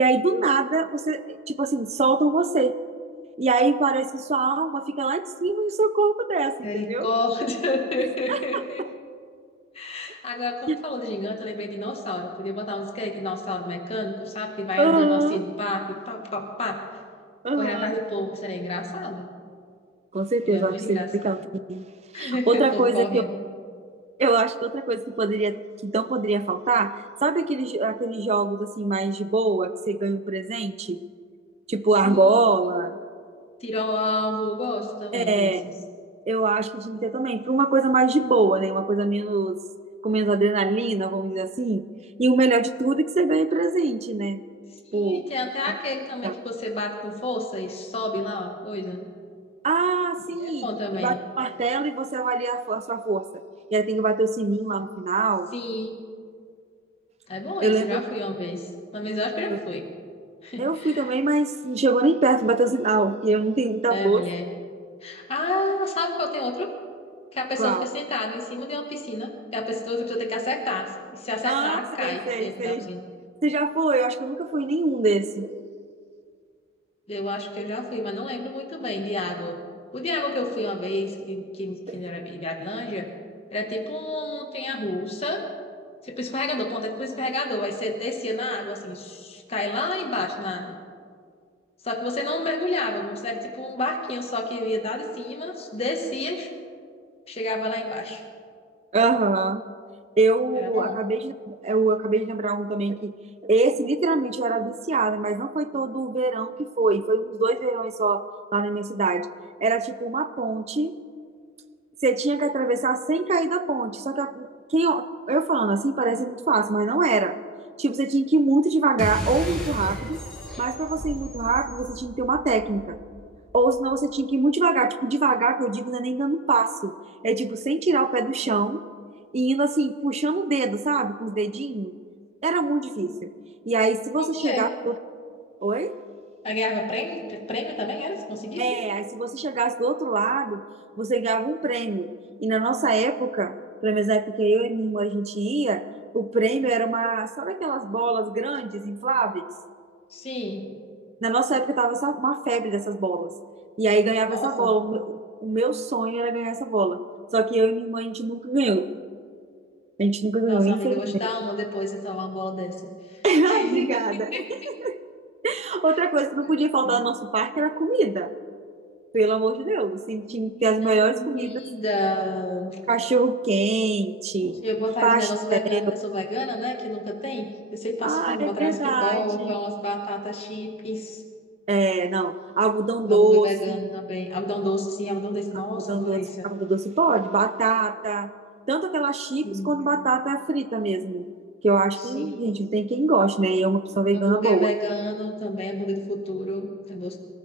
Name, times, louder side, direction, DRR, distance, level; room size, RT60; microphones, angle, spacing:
voice 1, 0.0-2.8 3.4-7.1 8.3-8.6 10.7-10.8 14.8-15.4 17.4-17.9 20.1-21.4 21.7-21.9 22.1-23.2 24.2-25.6 25.8-31.0 31.7-33.0 35.1-35.6 36.3-39.6 40.0-41.9 42.2-44.4 44.9-45.3 45.7-45.8 46.2-46.3 49.6-50.7 51.0-53.4 53.7-55.5 57.6-58.0 59.5-59.6 60.6-64.3 67.6-67.9 71.4-72.9 73.4-75.7 81.9-82.0 98.9-99.6 100.2-103.1 103.4-108.2 108.5-109.3 109.6-110.9 112.0-117.4 117.8-120.2 120.6-123.0 123.5-126.9 127.2-128.8 129.3-131.9 132.4-133.3 133.7-135.0 135.6-135.9 138.6-140.6 141.0-142.1 142.4-145.8 146.1-149.5 151.2-153.3 153.8-155.1 155.4-157.0 157.3-158.9 160.0-161.2 163.2-165.0 165.4-168.3 169.1-171.6 172.9-174.6 175.0-175.8 178.0-179.5 181.7-183.8 185.8-188.3 188.7-191.3 191.6-194.7, right 3 dB, 35° right, 14 dB, 0.5 m, -23 dB
voice 2, 6.6-8.8 9.7-16.8 17.5-19.3 20.5-21.3 22.1-23.3 32.0-32.4 33.6-35.5 44.9-49.0 50.3-51.2 55.5-55.9 57.3-58.6 58.9-59.8 60.4-61.1 63.9-64.4 65.0-66.7 67.3-70.9 71.1-73.0 77.1-79.6 79.9-83.1 83.5-85.4 86.0-90.8 91.8-96.5 97.3-98.2 100.5-101.0 133.0-133.1 134.2-134.7 136.4-138.8 150.1-150.6 154.3-154.7 160.5-162.8 163.1-164.0 164.3-164.7 166.8-166.9 170.3-172.8 174.6-178.7 179.0-181.2 183.0-186.3 189.4-189.7 192.0-192.2 194.1-197.2, left 1 dB, 35° left, 2 dB, 1.6 m, -29 dB
sound 1, 119.0-123.9, equal, 5° left, 3.1 m, -35 dB
26.5 x 14.0 x 3.5 m, 2.1 s
head